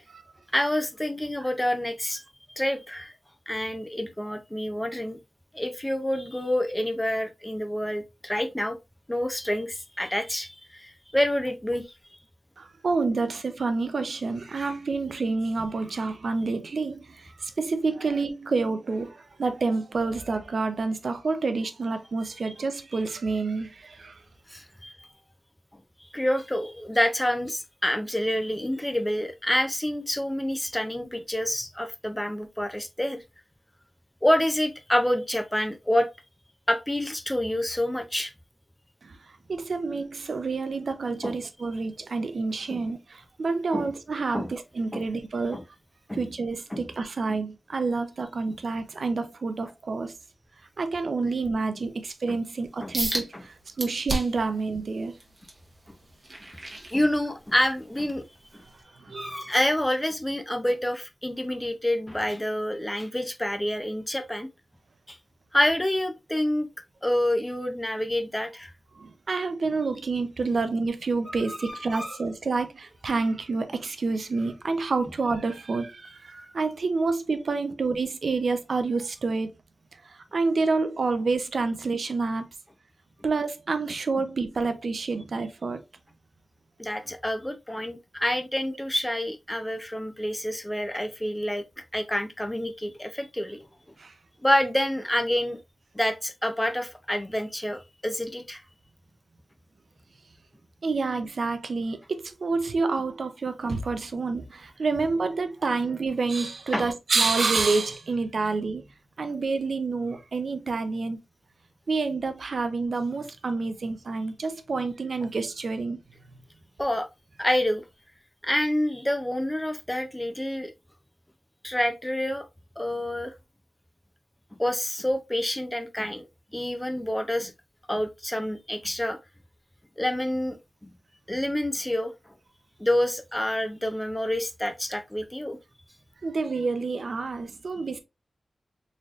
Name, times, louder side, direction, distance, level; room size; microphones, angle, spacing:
voice 1, 0.5-2.2 2.6-3.1 3.5-5.2 5.5-8.8 9.1-11.8 22.5-22.6 22.9-23.0 24.5-25.1 26.1-33.2 34.2-36.1 36.7-38.3 41.2-41.4 42.7-42.8 43.7-43.9 44.3-44.5 44.9-45.0 45.5-45.6 46.1-46.2 46.7-46.8 47.3-47.4 48.5-48.6 52.3-52.4 52.8-52.9 53.3-53.4 55.9-56.0 56.9-58.2 58.5-58.6 59.1-64.5 65.1-65.2 65.5-66.7 67.0-68.7 71.3-72.2 86.8-91.6 91.9-93.6 94.4-95.6 95.9-98.6 106.7-106.9 116.8-117.1 117.4-117.8 118.4-120.7 121.6-122.4 122.8-123.3 124.5-126.2 126.5-127.5 127.9-129.2 130.0-130.6 130.8-130.9 131.3-132.1 132.8-135.6 137.8-137.9, left 1 dB, 10° left, 0.7 m, -27 dB
voice 2, 12.6-24.1 39.0-39.2 39.5-45.6 46.1-50.1 50.8-55.2 59.0-59.4 69.0-79.5 80.3-82.5 83.2-85.8 94.0-94.1 100.8-108.8 109.2-111.2 111.9-116.0 136.2-138.0, right 4 dB, 75° right, 0.6 m, -28 dB
sound 1, 52.9-53.3 53.8-54.5 55.0-57.5 58.0-58.3 58.8-58.9, right 1 dB, 40° right, 1.4 m, -32 dB
4.0 x 3.1 x 2.5 m
wide cardioid pair, 65°, 0 cm